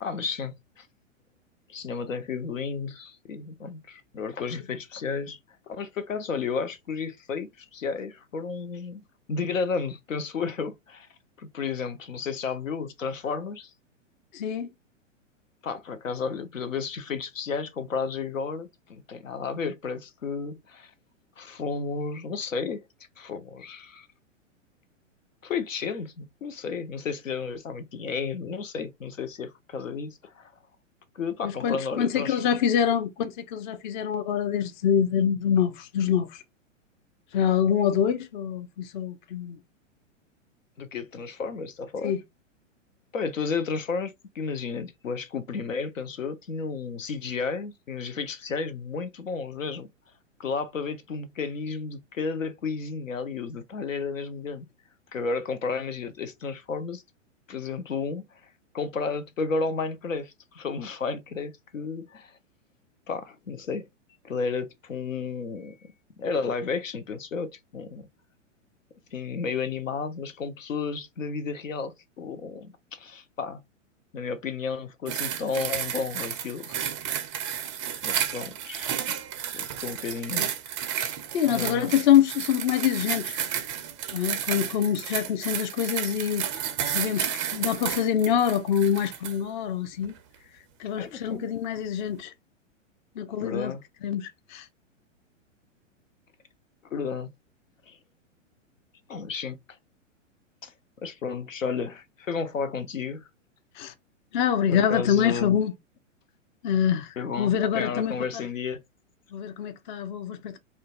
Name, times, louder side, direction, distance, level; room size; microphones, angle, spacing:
voice 1, 0.0-0.9 1.7-5.4 5.7-9.0 9.3-11.1 11.4-13.7 15.6-20.9 21.4-22.8 23.2-24.1 25.4-30.5 31.1-32.4 40.8-42.1 43.1-49.9 50.4-54.7 55.1-57.0 57.5-58.4 58.7-62.3 63.1-63.9 64.2-65.7 66.2-68.1 69.1-73.6 74.1-76.8 78.0-78.9 79.5-80.5 81.5-81.9 91.0-91.4 93.4-93.8 96.9-97.3 97.9-98.0 99.1-99.6 100.6-100.7 101.0-103.3 104.7-105.6 107.2-108.8, left 5 dB, 85° left, 0.6 m, -32 dB
voice 2, 14.3-14.7 31.4-36.4 37.3-39.6 42.0-42.2 81.3-83.4 84.1-90.2 90.8-92.3 93.2-93.7 94.0-94.7 103.8-103.9 104.3-105.7 106.6-108.2 109.3-110.6, left 9 dB, 40° left, 0.5 m, -25 dB
sound 1, 75.1-89.4 90.0-90.2, right 9 dB, 25° right, 0.4 m, -32 dB
2.5 x 2.2 x 3.7 m
figure-of-eight pair, 110°, 38 cm